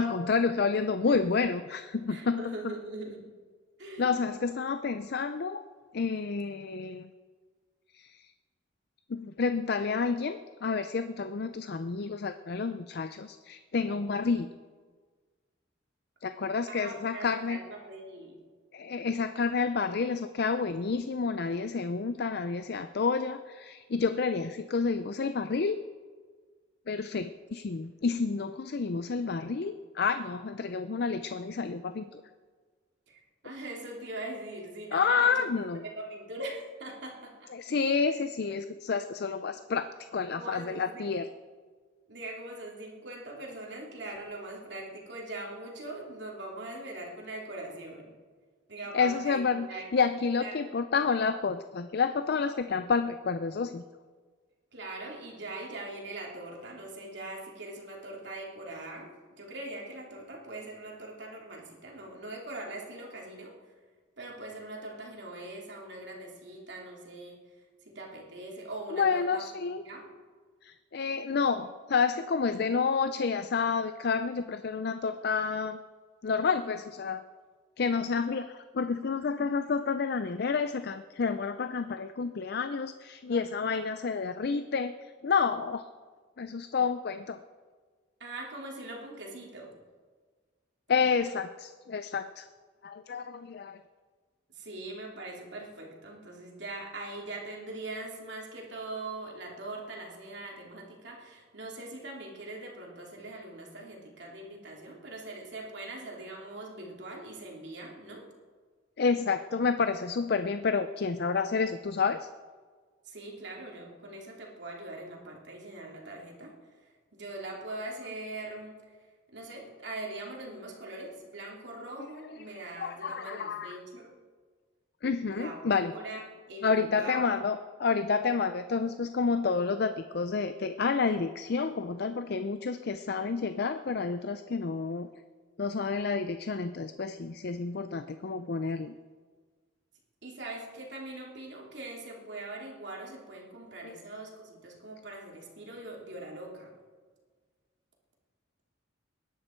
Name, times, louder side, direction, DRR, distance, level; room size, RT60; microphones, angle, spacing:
voice 1, 0.0-2.7 4.0-5.6 5.9-7.1 7.9-8.3 9.1-14.5 16.2-17.6 18.7-25.8 26.9-32.2 34.9-35.8 37.5-39.9 40.1-41.3 48.9-53.8 68.9-69.8 70.6-75.8 76.2-77.2 77.8-85.9 86.4-87.4 90.9-92.5 92.8-93.8 109.0-112.3 122.8-123.8 125.0-125.9 126.6-135.1 135.6-138.9 143.8-144.0, left 5 dB, 55° left, 10 dB, 0.5 m, -29 dB
voice 2, 2.1-3.3 3.8-4.1 16.7-18.4 33.1-35.6 36.0-37.5 40.3-41.2 42.1-48.2 48.7-49.9 50.3-50.8 54.7-63.5 64.2-70.1 88.2-89.8 94.5-108.3 113.0-124.2 125.3-127.3 140.2-146.8, right 2 dB, 65° right, -1 dB, 3.0 m, -42 dB
20.5 x 11.0 x 4.5 m, 1.5 s
head